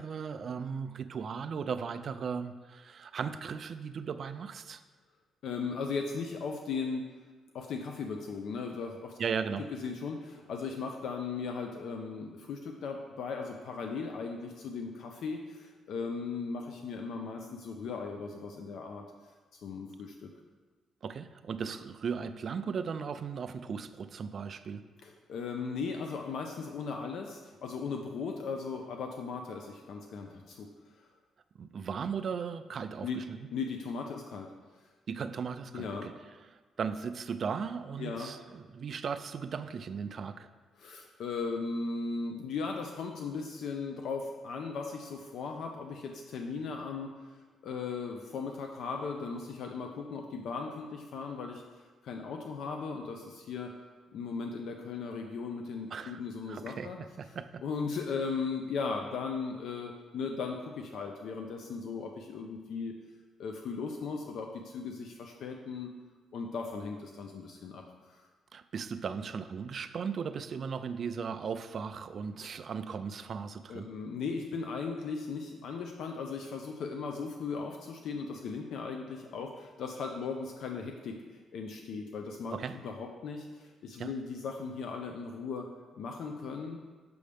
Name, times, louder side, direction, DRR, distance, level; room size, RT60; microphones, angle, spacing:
voice 1, 0.0-4.8 9.2-9.7 21.0-24.8 31.6-33.4 35.1-36.1 36.5-40.5 55.9-56.2 56.5-56.9 57.2-57.6 68.5-73.9 82.5-82.8 84.0-84.1, right 6 dB, 40° right, 11 dB, 0.3 m, -37 dB
voice 2, 5.4-7.1 7.5-9.2 9.8-19.1 19.5-20.3 25.0-30.7 31.0-31.1 33.0-33.2 33.5-34.5 35.7-36.1 38.0-38.3 40.8-53.7 54.1-57.0 57.6-62.9 63.4-65.9 66.3-68.3 73.7-86.8, left 4 dB, 65° left, 3 dB, 0.5 m, -37 dB
6.8 x 6.2 x 3.4 m, 1.4 s
cardioid pair, 145°, 0 cm